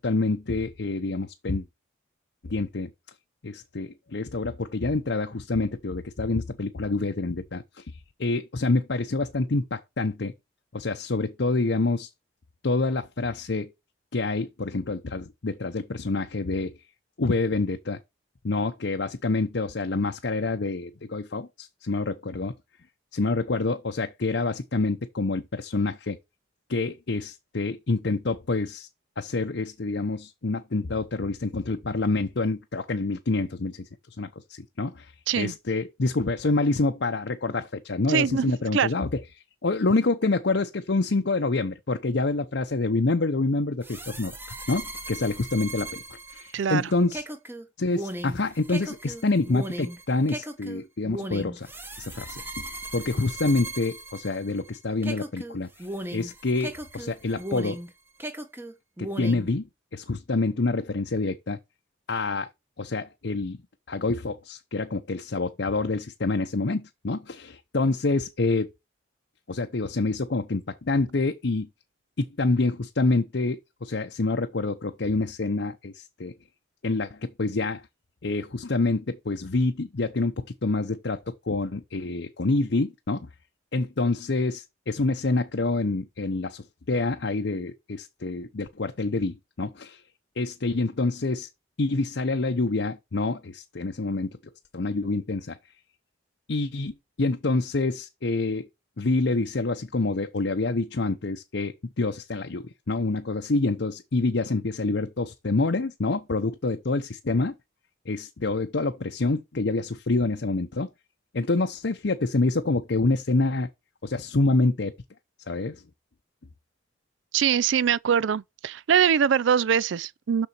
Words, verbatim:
totalmente, eh, digamos, pendiente este, leer esta obra, porque ya de entrada, justamente, tío, de que estaba viendo esta película de V de Vendetta, eh, o sea, me pareció bastante impactante, o sea, sobre todo, digamos, toda la frase que hay, por ejemplo, detrás, detrás del personaje de V de Vendetta, ¿no? Que básicamente, o sea, la máscara era de, de Guy Fawkes, si me lo recuerdo, si me lo recuerdo, o sea, que era básicamente como el personaje que este, intentó, pues, hacer, este, digamos, un atentado terrorista en contra del Parlamento en, creo que en el mil quinientos, mil seiscientos, una cosa así, ¿no? Sí. Este, disculpe, soy malísimo para recordar fechas, ¿no? Sí, no, si me preguntas, claro. Ah, okay. Lo único que me acuerdo es que fue un cinco de noviembre, porque ya ves la frase de Remember the Remember the fifth of November, ¿no? Que sale justamente en la película. Claro. Entonces, ajá, entonces es tan enigmática y tan, este, digamos, poderosa esa frase. Porque justamente, o sea, de lo que está viendo la película, es que, o sea, el apodo que tiene V es justamente una referencia directa a, o sea, el, a Guy Fawkes, que era como que el saboteador del sistema en ese momento, ¿no? Entonces, eh, o sea, te digo, se me hizo como que impactante y Y también justamente, o sea, si me lo recuerdo, creo que hay una escena este, en la que pues ya eh, justamente pues V ya tiene un poquito más de trato con, eh, con Evie, ¿no? Entonces es una escena, creo, en, en la azotea ahí de, este, del cuartel de V, ¿no? Este, y entonces Evie sale a la lluvia, ¿no? Este, en ese momento está una lluvia intensa. Y, y entonces... Eh, V le dice algo así como de, o le había dicho antes que Dios está en la lluvia, ¿no? Una cosa así, y entonces Evie ya se empieza a liberar todos sus temores, ¿no? Producto de todo el sistema, este, o de toda la opresión que ya había sufrido en ese momento. Entonces, no sé, fíjate, se me hizo como que una escena, o sea, sumamente épica, ¿sabes? Sí, sí, me acuerdo. La he debido ver dos veces. No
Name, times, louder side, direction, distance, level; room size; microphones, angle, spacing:
voice 1, 0.0-1.6 2.4-2.9 3.4-7.9 8.2-10.3 10.7-12.1 12.6-13.7 14.1-16.7 17.2-18.0 18.4-22.5 23.1-26.2 26.7-28.9 29.2-33.9 34.2-39.2 39.6-44.4 44.7-46.0 46.3-47.2 47.8-51.7 52.0-57.8 59.0-59.7 59.9-61.6 62.1-62.5 62.8-63.6 63.9-68.7 69.5-71.7 72.2-76.3 76.8-77.8 78.2-83.3 83.7-90.0 90.4-91.5 91.8-94.3 94.7-95.6 96.5-98.7 99.0-107.5 108.1-110.9 111.3-113.7 114.0-114.9 115.5-115.8, left 3 dB, 65° left, 0.7 m, -27 dB
voice 2, 38.1-38.5 38.7-38.9 46.5-46.9 117.3-120.5, right 8 dB, 70° right, 0.4 m, -23 dB
sound 1, 43.8-54.7 55.0-57.9 58.2-59.5, right 1 dB, 10° right, 1.0 m, -37 dB
6.7 x 6.3 x 4.4 m
head